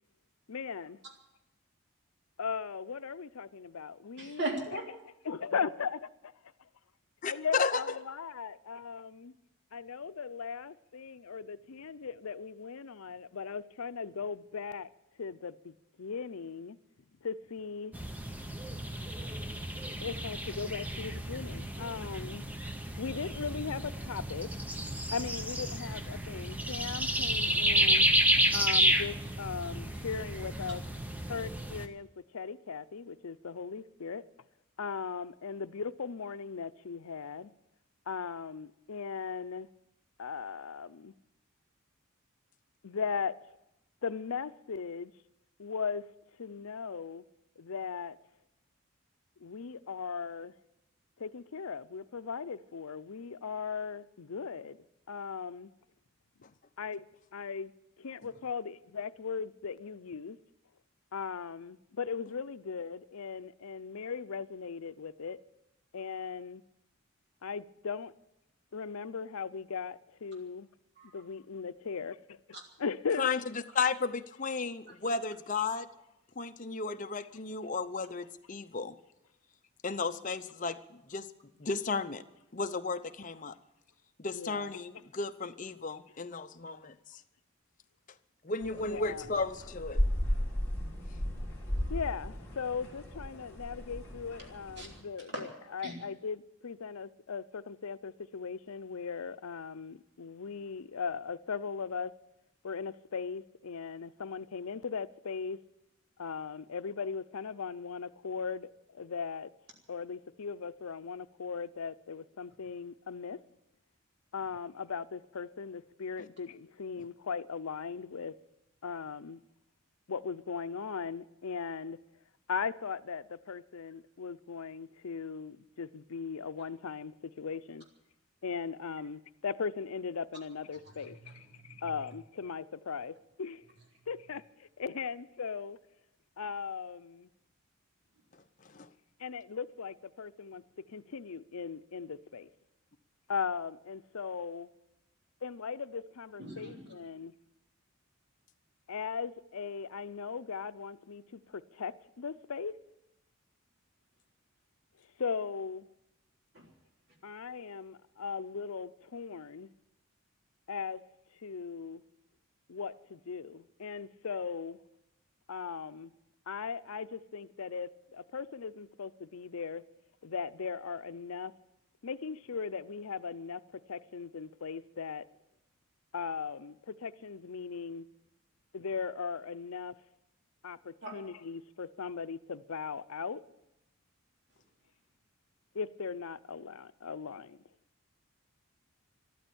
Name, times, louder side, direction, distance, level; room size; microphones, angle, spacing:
voice 1, 0.5-1.0 2.4-4.5 5.3-5.9 7.3-7.9 8.2-9.3 9.7-14.9 15.2-15.7 16.0-16.8 17.2-17.9 20.0-22.4 23.0-24.5 25.1-28.1 28.5-30.8 31.3-32.1 32.3-34.2 34.8-37.5 38.1-39.7 40.2-41.1 42.8-43.3 44.0-45.1 45.6-46.0 46.4-47.2 47.6-48.2 49.4-50.5 51.2-54.8 55.1-55.7 56.8-57.0 57.3-57.7 58.0-60.4 61.1-65.4 65.9-66.6 67.4-68.1 68.7-70.7 71.1-72.1 72.8-73.3 84.4-84.6 88.8-89.2 91.9-95.5 95.7-102.1 102.6-105.6 106.2-108.7 109.0-109.5 109.9-113.4 114.3-118.3 118.8-119.4 120.1-122.0 122.5-127.1 127.4-127.8 128.4-131.2 131.8-133.6 134.1-134.4 134.8-135.8 136.4-137.3 139.2-140.6 140.9-142.5 143.3-144.7 145.4-147.3 148.9-151.4 151.8-151.9 152.2-152.7 155.2-155.8 157.2-159.7 160.7-161.0 161.4-162.0 162.7-164.8 165.5-166.1 166.5-169.8 170.2-171.5 172.0-173.6 173.9-175.2 176.1-176.7 177.0-178.0 178.7-179.9 180.6-183.4 185.8-187.6, left 6 dB, 85° left, 0.6 m, -38 dB
voice 2, 4.2-4.8 71.0-71.2 72.5-72.6 94.4-94.5 94.8-94.9 95.3-95.4 95.8-96.0 130.9-132.1 146.4-146.9 156.5-156.7 181.0-181.2, right 2 dB, 50° right, 3.5 m, -39 dB
voice 3, 7.2-8.0 58.2-58.3 73.2-75.9 76.4-79.0 79.8-81.3 81.6-82.2 82.5-83.5 84.2-87.2 88.4-90.0 116.2-116.3 117.0-117.1 138.6-138.9, left 4 dB, 35° left, 0.7 m, -34 dB
sound 1, 17.9-31.9, right 1 dB, 5° right, 0.8 m, -31 dB
sound 2, 88.6-95.0, equal, 10° left, 3.7 m, -35 dB
13.5 x 12.5 x 8.6 m
head